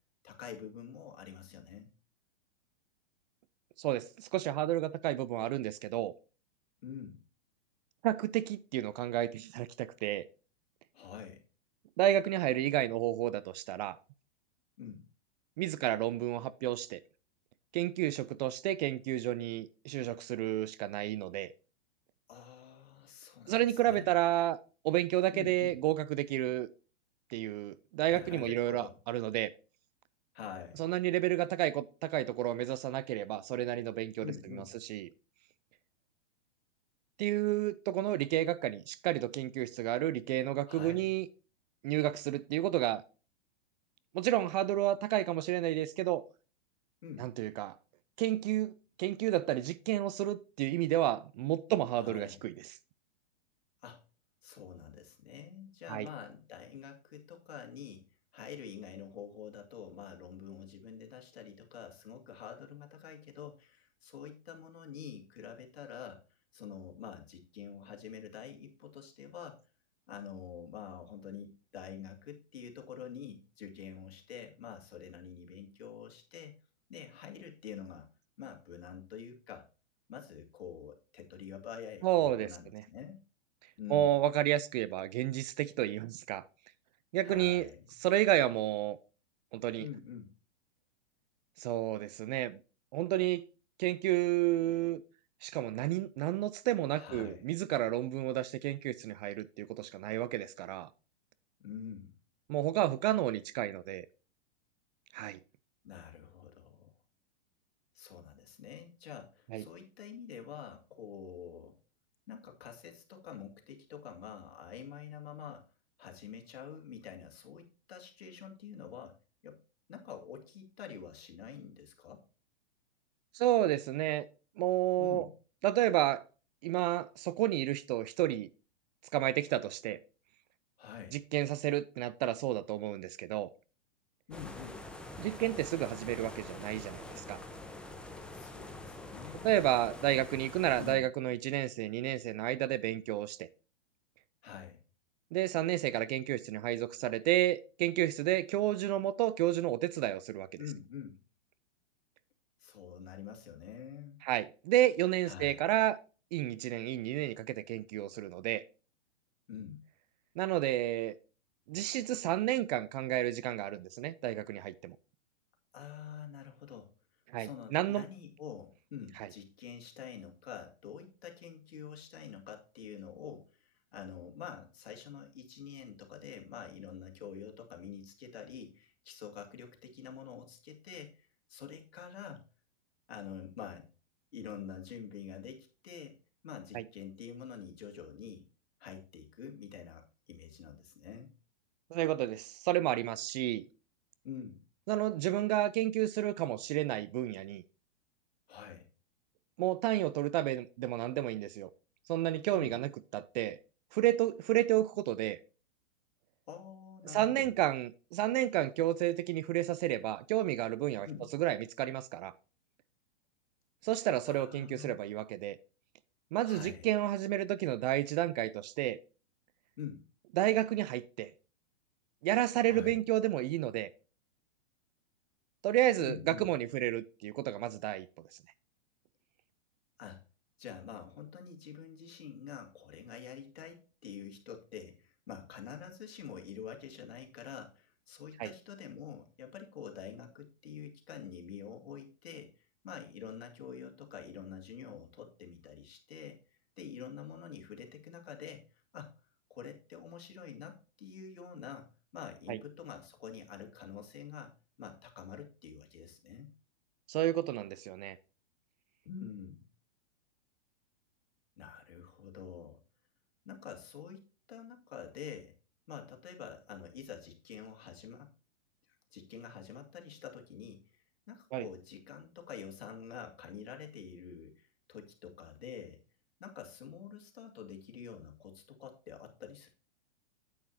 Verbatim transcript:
高い部分もありますよね。そうです。少しハードルが高い部分はあるんですけど、うん。比較的っていうのを考えていただきたくて、はい。大学に入る以外の方法だとしたら、うん。自ら論文を発表して、研究職として研究所に就職するしかないので、ああ、そうなんそれに比べですね。たら、お勉強だけうんうん。で合格できるっていう、大学になもいろいろるほど。あるので、はい。そんなにレベルが高いこ高いところを目指さなければ、それなりの勉強で済みまうんうん。すし、っていうとこの理系学科にしっかりと研究室がある理系の学部はい。に入学するっていうことが、もちろんハードルは高いかもしれないですけど、うん。なんというか、研究研究だったり実験をするっていう意味では、最もハードルがはい。低いです。あ、そうなんですね。じゃあ、はい。まあ、大学とかに入る以外の方法だと、まあ、論文を自分で出したりとか、すごくハードルが高いけど、そういったものに比べたら、その、まあ、実験を始める第一歩としては、あの、まあ、本当に大学っていうところに受験をして、まあ、それなりに勉強をして、で、入るっていうのが、まあ、無難というか、まず、こう、手っ取りが早い方そう法なんですですね。ね。うん。もう分かりやすく言えば現実的と言いますか。逆にはい。それ以外はもう、ほんとに、うんうん。そうですね、ほんとに研究しかも何何のつてもなく、はい。自ら論文を出して研究室に入るっていうことしかないわけですから、うん。もう他は不可能に近いので、はい。なるほど。そうなんですね。じゃあ、はい。そういった意味では、こう、なんか仮説とか目的とかが曖昧なまま始めちゃうみたいな、そういったシチュエーションっていうのは、やなんか起きたりはしないんですか？そうですね。うん。もう、例えば、今そこにいる人を一人捕まえてきたとして、はい。実験させるってなったらそうだと思うんですけど、うんうん。実験ってすぐ始めるわけじゃないじゃないですか。そうですね。例えば大学に行くなら、大うん。学のいちねん生、にねん生の間で勉強をして、はい。で、さんねん生から研究室に配属されて、研究室で教授のもと、教授のお手伝いをするわけでうんす。うん。そうなりますよね。はい。で、よねん生かはい。ら院いちねん、院にねんにかけて研究をするので、うん。なので、実質さんねんかん考える時間があるんですね、大学に入っても。ああ、なるほど。はい。そのなんの何を、うん、はい。実験したいのか、どういった研究をしたいのかっていうのを、あの、まあ、最初のいち、にねんとかで、まあ、いろんな教養とか身につけたり、基礎学力的なものをつけて、それから、あの、まあ、いろんな準備ができて、まあ、実はい。験っていうものに徐々に入っていくみたいなイメージなんですね。そういうことです。それもありますし、うん。その自分が研究するかもしれない分野にはい。もう単位を取るためでも何でもいいんですよ。そんなに興味がうん。なくったって、触れと触れておくことで、ああ、なる3ほど。年間さんねんかん強制的に触れさせれば、興味がある分野は一うん。つぐらい見つかりますから、そしたらそれを研究すればいいわけで、まず実はい。験を始める時の第一段階として、うん。大学に入って、やらされるはい。勉強でもいいので、とりあえうんうず学問ん。に触れるっていうことがまず第一歩ですね。あ、じゃあ、まあ、本当に自分自身がこれがやりたいっていう人って、まあ、必ずしもいるわけじゃないから、そういっはい。た人でも、やっぱりこう大学っていう期間に身を置いて、まあ、いろんな教養とかいろんな授業を取ってみたりして、で、いろんなものに触れていく中で、あ、これって面白いなっていうような、まあ、イはい。ンプットがそこにある可能性が、まあ、高まるっていうわけですね。そういうことなんですよね。うん。なるほど。なんかそういった中で、まあ、例えば、あの、いざ実験を始ま実験が始まったりした時に、なんかはい。こう時間とか予算が限られている時とかで、なんかスモールスタートできるようなコツとかってあったりする？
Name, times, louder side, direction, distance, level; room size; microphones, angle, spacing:
voice 1, 0.2-1.9 6.8-7.2 10.9-11.4 14.8-15.0 22.3-24.1 25.3-25.7 28.1-29.0 30.3-30.9 34.2-34.7 40.7-41.1 47.0-47.3 52.0-52.4 53.8-54.0 54.4-58.0 58.3-66.2 66.5-69.6 70.1-76.5 76.9-78.1 78.4-79.7 80.1-83.2 83.8-84.1 87.2-87.9 89.8-90.3 96.9-97.4 101.6-102.1 105.8-106.9 107.9-111.8 112.3-115.6 116.0-119.2 119.4-119.6 119.9-122.2 125.0-125.3 130.8-131.2 134.3-134.8 138.3-139.5 140.8-141.0 144.4-144.8 150.6-151.2 152.6-154.2 155.2-155.6 159.5-159.8 165.7-166.9 167.4-182.4 183.1-183.9 184.3-186.2 186.4-188.4 188.8-191.3 194.2-194.6 198.5-198.9 202.5-202.8 206.5-207.5 211.0-211.3 214.3-215.0 216.4-216.9 219.8-220.0 222.6-223.0 226.0-226.5 230.0-230.2 230.6-246.4 246.8-248.6 248.9-249.1 249.5-254.5 254.8-256.5 259.1-259.7 261.6-262.8 263.5-264.2 264.5-265.5 265.9-268.3 269.1-270.8 271.3-276.0 276.4-279.7, left 8 dB, 70° left, 2.2 m, -47 dB
voice 2, 3.8-6.1 8.0-10.3 12.0-14.0 15.6-17.0 17.7-21.5 23.5-24.6 24.8-26.7 27.3-29.5 30.8-35.1 37.2-41.3 41.8-43.0 44.1-46.2 47.2-47.7 48.2-48.7 49.0-52.5 55.9-56.1 82.0-82.5 82.7-82.8 83.9-86.4 87.1-87.7 88.0-89.0 89.5-89.9 91.6-92.6 92.9-93.4 93.8-95.0 95.4-100.9 102.5-104.1 105.1-105.4 109.5-109.6 123.3-124.2 124.6-125.3 125.6-126.2 126.6-128.5 129.1-130.0 131.1-133.5 135.2-137.4 139.4-143.5 145.3-150.5 154.2-156.0 156.3-158.6 160.4-161.1 161.7-165.0 167.3-168.1 169.2-169.3 186.7-186.8 191.9-193.6 194.9-197.6 199.6-201.7 202.1-203.6 203.9-205.4 207.1-211.1 211.3-212.3 213.8-215.6 216.3-219.0 220.4-221.3 222.2-223.9 225.6-228.1 238.4-238.5 252.5-252.6 257.1-258.2 271.5-271.7, right 14 dB, 40° right, 0.5 m, -31 dB
sound 1, 134.3-140.9, left 2 dB, 5° left, 0.9 m, -46 dB
9.2 x 8.6 x 2.8 m
hypercardioid pair, 120°, 33 cm